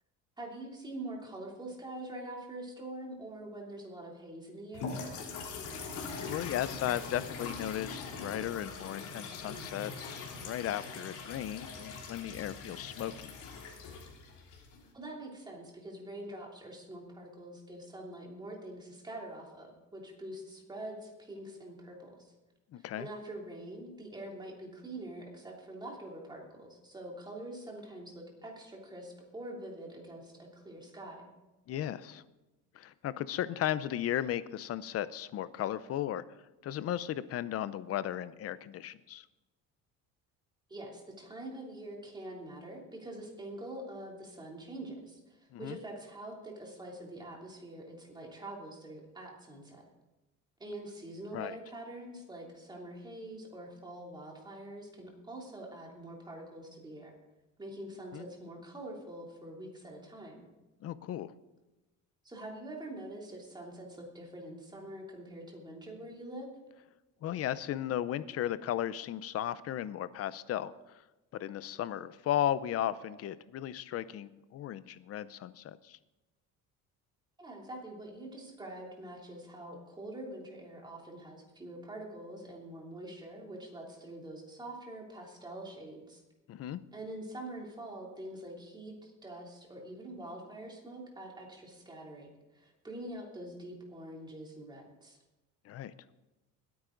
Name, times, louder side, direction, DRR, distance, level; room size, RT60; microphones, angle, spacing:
voice 1, 0.4-5.0 14.9-22.3 23.0-31.3 40.7-49.8 50.6-57.1 57.6-60.5 62.2-66.5 77.4-86.2 86.9-92.3 92.5-95.2, right 1 dB, 15° right, -1 dB, 3.0 m, -45 dB
sound 1, 4.7-14.9, left 4 dB, 65° left, 2.9 m, -42 dB
voice 2, 6.3-13.4 22.7-23.1 31.7-32.2 32.7-36.2 36.6-39.3 45.5-45.8 51.3-51.5 58.1-58.2 60.8-61.3 67.2-71.0 71.3-76.0 86.5-86.8 95.6-95.9, left 11 dB, 45° left, 16 dB, 0.6 m, -35 dB
20.5 x 9.6 x 3.9 m, 1.0 s
cardioid pair, 150°, 33 cm